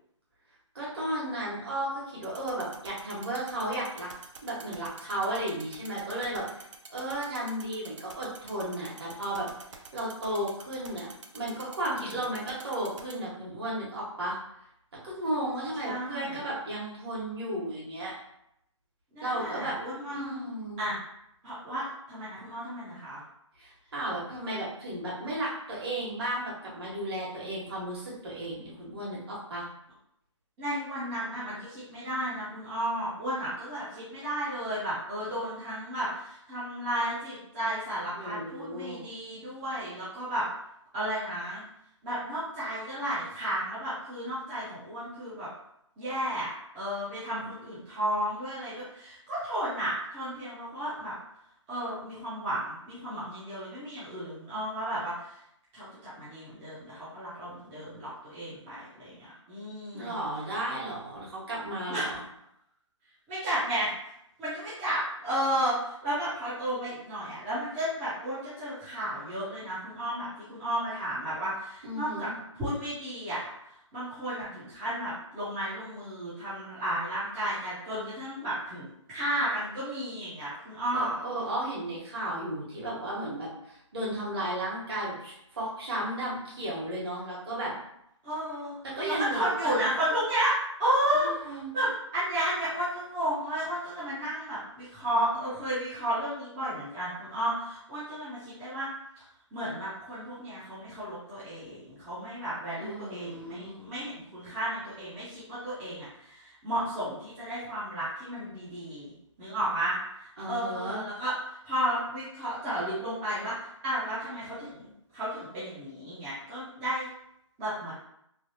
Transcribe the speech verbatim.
ก็ตอนนั้นอ้อก็คิดว่าเออแบบอยากทำเพื่อเขาอยากรักแบบเหมือนรักเขาอะไรอย่างงี้ใช่ไหมก็เลยแบบเออทำดีเหมือนก็อดทนน่ะแต่พอแบบเราโตขึ้นน่ะมันก็ความคิดเรามันก็โตขึ้นน่ะคุณอ้วนนึกออกปะแล้วก็งงว่าทำไมใช่เพื่อนก็แบบยังทนอยู่อย่างเงี้ยเรานั่นแหละก็แบบอ้วนว่าอืม อ่ะเพราะว่าทำไมนะคุณอ้อทำไมนะคะเปล่าแบบทำไมแบบถึงแบบไม่รักตัวเองบ้างแบบกลับมาดูแลตัวเองความรู้สึกตัวเองเนี่ยคุณอ้วนนึกออกปะในวันนั้นน่ะมันก็คิดไม่ได้นะคุณอ้ออ้วนอ่ะก็แบบคิดไม่ได้เลยแบบเออโดนทั้งแบบทำร้ายจิตใจสารโพัดพูดไม่หดีด้วยแล้วก็แบบอะไรนะแบบนอกใจก็หลายครั้งแล้วแบบคือนอกใจของอ้วนคือแบบแย่อะเออไปทำคนอื่นท้องด้วยอะไรด้วยก็ทนอ่ะทนเพียงเพราะว่าแบบเออมีความหวังมีความหวังอย่างเดียวเลยไม่มีอย่างอื่นเลยคุณอ้อว่าแบบว่าเขาจะกลับมาดีเหมือนเดิมแล้วเขาก็รักเราเหมือนเดิมหลอกตัวเองไปอะไรอย่างเงี้ยอืม หรอได้หรอแล้วเขากลับมาหรอไม่กลับไงมันก็ไม่กลับเออแล้วแบบพอโตไปอีกหน่อยอ่ะแล้วมันก็แบบอ้วนก็เจอข่าวเยอะเลยนะคุณอ้อมแบบที่คุณอ้อมมาถามแบบว่าอือหือนอกจากพูดไม่ดีอ่ะบางคนอ่ะถึงขั้นแบบลงไม้ลงมือทำร้ายร่างกายกันจนกระทั่งแบบถึงฆ่ากันก็มีอย่างเงี้ยคุณอ้อเออเอออ้อเห็นในข่าวอยู่ที่แบบว่าเหมือนแบบโดนทำลายร่างกายแบบฟกช้ำดำเขียวเลยเนาะแล้วก็แบบเออแล้วก็ยังแล้วก็ทนอยู่รับอ่ะนะคนพวกเนี้ยโอ้ อืมแบบอันเนี้ยอันเนี้ยอ้วนก็งงเลยอ้วนก็เลยมานั่งแบบวิเคราะห์เออเคยวิเคราะห์เรื่องนี้บ่อยเหมือนกันคุณอ้ออ้วนก็เลยมาคิดได้ว่าเหมือนแบบคนพวกเนี้ยเขาไม่เคารพตัวเองเขาไม่แบบ อื value ตัวเองไม่มไม่เห็นคุณค่าในตัวเองไม่คิดว่าตัวเองอ่ะเหมาะสมที่จะได้ความรักที่มันดีๆนึกออกปะเออเออแล้วก็พอวิเคราะห์เจาะลึกลงไปว่าอ้าวแล้วทำไมเขาถึงเขาถึงเป็นอย่างนี้อย่างเงี้ยก็ได้แบบมา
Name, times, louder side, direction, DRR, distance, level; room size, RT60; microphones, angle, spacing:
voice 1, 0.7-4.1 4.4-6.6 6.9-9.5 9.9-11.1 11.3-14.4 15.0-18.1 19.2-19.7 20.1-20.8 23.6-29.7 38.2-39.0 59.9-62.2 71.8-72.3 80.9-87.7 88.8-89.8 91.4-91.7 102.8-103.9 110.4-111.0, right 1 dB, 50° right, -5 dB, 1.3 m, -34 dB
sound 1, 2.2-13.1, right 5 dB, 70° right, 0.5 m, -46 dB
voice 2, 15.8-16.4 19.1-20.4 20.8-21.0 21.4-23.2 30.6-40.4 40.9-41.6 42.0-45.5 46.0-51.1 51.7-55.4 55.7-60.2 61.9-62.1 63.3-63.9 64.4-72.3 72.5-73.5 73.9-81.1 88.2-88.8 89.2-98.9 99.5-117.1 117.6-117.9, right 1 dB, 10° right, -11 dB, 0.4 m, -33 dB
3.2 x 2.3 x 2.6 m, 0.77 s
hypercardioid pair, 160°, 16 cm